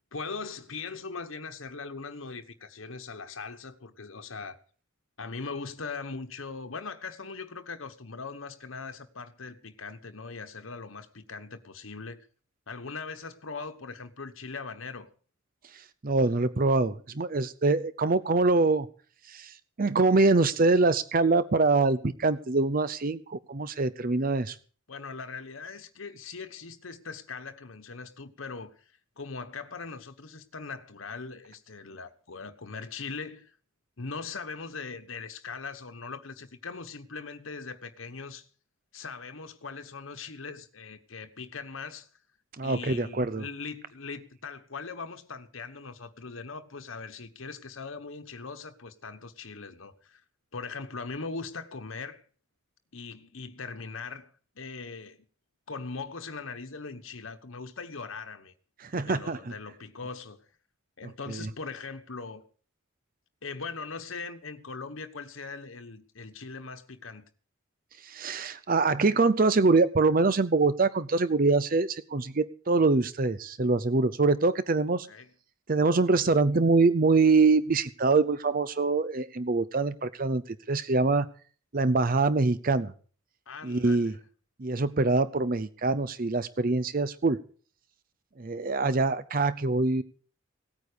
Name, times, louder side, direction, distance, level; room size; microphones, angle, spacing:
voice 1, 0.1-4.6 5.2-12.2 12.7-15.1 24.9-33.5 34.0-38.5 38.9-42.1 42.6-50.2 50.5-52.2 52.9-55.2 55.7-58.5 59.0-60.5 61.0-62.4 63.4-67.2 75.1-75.3 83.5-84.2, left 4 dB, 80° left, 1.2 m, -40 dB
voice 2, 15.7-18.9 19.3-24.6 42.6-43.4 58.8-59.4 68.0-75.1 75.7-81.3 81.7-82.9 83.6-84.1 84.6-87.4 88.4-90.0, right 3 dB, 45° right, 0.6 m, -24 dB
17.5 x 9.3 x 6.7 m
head